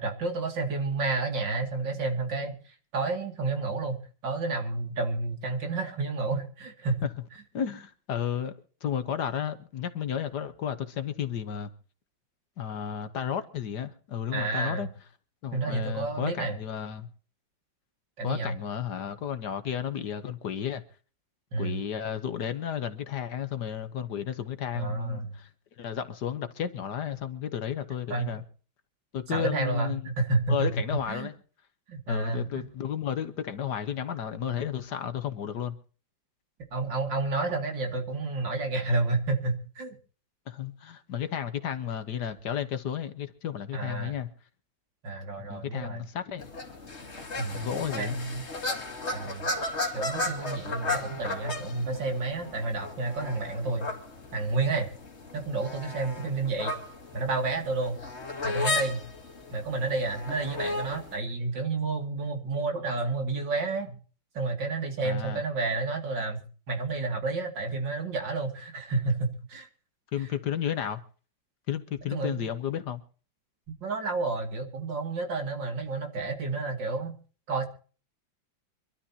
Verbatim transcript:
Đợt trước tôi có xem phim ma ở nhà ấy, xong cái xem xong cái tối không dám ngủ luôn, tối cứ nằm trùm chăn kín hết không dám ngủ. Ừ, xong rồi có đợt á, nhắc mới nhớ là có, có đợt tôi xem cái phim gì mà uh, Tarot hay gì á, ừ đúng rồi Tarot đấy. À, phim Xong đó rồi thì tôi có có cái biết cảnh gì này. mà Cảnh có gì cái cảnh không? mà hả, có con nhỏ kia nó bị ờ, con quỷ ấy, Ừ. quỷ ờ, dụ đến ờ, gần cái thang á, xong rồi con quỷ nó dùng cái thang Ờ, là giọng xuống đập chết nhỏ đó, xong cái từ đấy là tôi kiểu như là tôi sợ cứ đến than luôn hả? mơ tới cảnh đó hoài luôn đấy. Ờ, tôi, À, tôi, tôi cứ mơ tới, tới cảnh đó hoài, cứ nhắm mắt nào lại mơ thấy là tôi sợ, tôi không ngủ được luôn. ông ông ông nói xong cái giờ tôi cũng nổi da gà luôn. Mà cái thang là cái thang mà kiểu như là kéo lên kéo xuống ấy, cái chứ không phải là cái thang ấy À, nha. à rồi Ờ, rồi cái biết rồi. thang sắt ấy, Ừ. gỗ hay gì á. À, kiểu mấy phim kinh dị nó cũng tùy nha, kiểu mình phải xem mấy á, tại hồi đợt nha có thằng bạn của tôi, thằng Nguyên ấy, nó cũng rủ tôi đi xem cái phim kinh dị mà nó bao vé tôi luôn, mà tôi không đi, mà có mình nó đi à, nó đi với bạn của nó, tại vì kiểu như mua mua, mua lúc đầu mua bị dư vé ấy. Xong rồi cái nó đi xem xong cái À, nó về nó nói tôi là mày không đi là hợp lý á, tại phim nó đúng dở luôn. phim phim phim nó như thế nào? Phim phim, phim Nói chung nó là tên gì ông có biết không? nó nói lâu rồi, kiểu cũng tôi không nhớ tên nữa, mà nói chung là nó kể phim đó là kiểu coi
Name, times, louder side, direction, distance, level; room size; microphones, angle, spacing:
voice 1, 0.0-2.6 2.9-7.0 14.3-14.9 15.5-16.6 18.2-18.6 21.5-21.8 24.7-25.4 28.1-28.3 29.3-30.7 31.1-31.3 31.9-32.7 36.7-40.0 43.7-44.1 45.0-46.0 47.4-47.7 48.0-48.4 49.1-49.5 49.9-53.9 54.3-54.9 55.3-56.7 57.1-58.0 58.4-59.0 59.5-64.0 64.3-66.4 66.7-69.7 72.1-72.5 73.7-77.1 77.5-77.7, right 3 dB, 65° right, 3.1 m, -30 dB
voice 2, 7.5-8.5 8.8-11.7 12.6-14.9 15.4-17.1 18.2-20.8 21.6-25.5 25.8-28.4 29.1-30.1 30.5-31.3 32.1-35.8 40.5-44.3 45.4-46.5 47.5-48.2 65.0-65.4 70.1-71.0 71.7-73.0, left 9 dB, 60° left, 1.6 m, -33 dB
sound 1, 46.4-61.2, left 2 dB, 35° left, 2.3 m, -35 dB
25.0 x 13.0 x 2.8 m
omnidirectional pair, 2.1 m